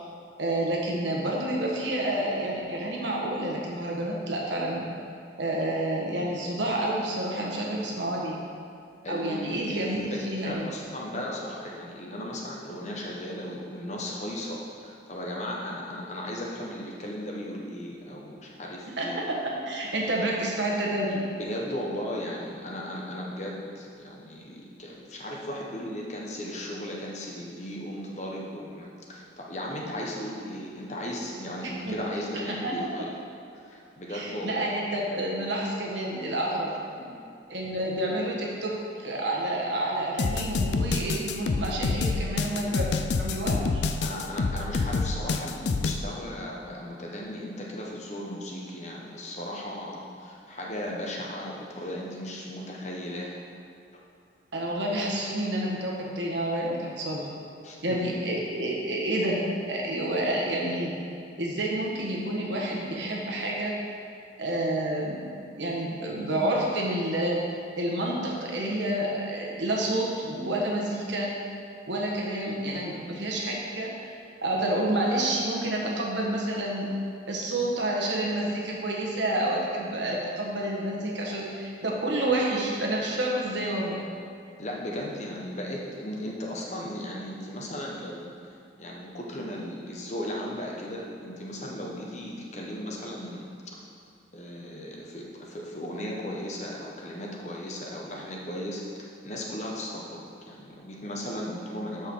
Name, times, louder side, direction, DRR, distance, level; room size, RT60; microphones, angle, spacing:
voice 1, 0.4-4.9 5.3-8.4 9.1-10.8 19.0-21.2 31.6-32.0 32.3-32.7 34.1-36.7 37.5-42.9 43.2-43.9 54.5-57.3 57.8-60.9 61.4-63.8 64.4-67.4 67.8-71.3 71.8-74.1 74.4-76.9 77.3-84.0, right 1 dB, 75° right, -3 dB, 1.5 m, -29 dB
voice 2, 9.0-19.2 21.4-33.1 33.5-34.7 37.0-37.2 44.0-53.4 57.6-58.0 84.6-93.5 94.3-102.1, left 1 dB, 40° left, -2 dB, 1.1 m, -36 dB
sound 1, 40.2-46.0, left 4 dB, 65° left, 0.4 m, -27 dB
13.0 x 4.6 x 3.8 m, 2.5 s
head